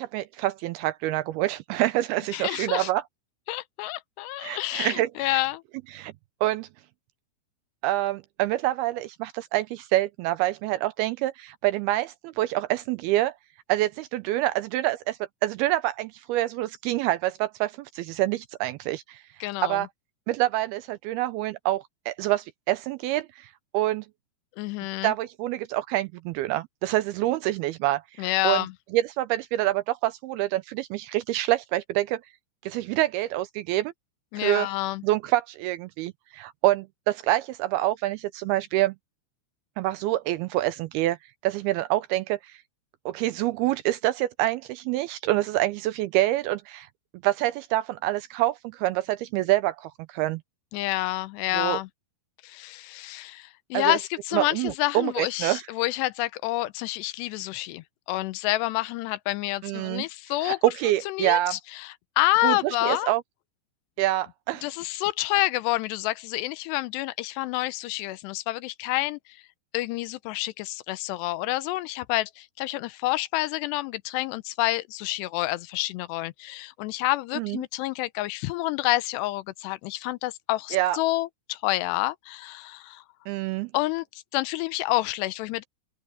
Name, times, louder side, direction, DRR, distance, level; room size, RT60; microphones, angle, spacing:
voice 1, 0.0-3.0 4.4-5.4 5.9-6.1 6.4-6.7 7.8-13.3 13.7-19.2 19.6-19.9 20.3-23.5 23.7-24.1 25.0-28.7 28.9-32.2 32.6-33.9 34.4-34.7 35.0-38.9 39.8-41.2 41.4-42.6 43.1-46.9 47.2-50.4 51.5-51.8 53.7-54.0 54.3-55.6 59.6-60.1 60.4-61.6 62.4-63.2 64.0-64.7 77.4-77.6 80.7-81.0 83.3-83.7, right 16 dB, 80° right, 2.3 m, -26 dB
voice 2, 2.3-2.9 3.5-5.6 19.4-19.9 24.6-25.1 28.2-28.7 34.3-35.0 50.7-51.9 52.4-60.6 61.1-63.1 64.6-69.2 69.7-83.0 83.7-84.0 84.3-85.6, left 18 dB, 85° left, 2.7 m, -28 dB
open air
omnidirectional pair, 4.9 m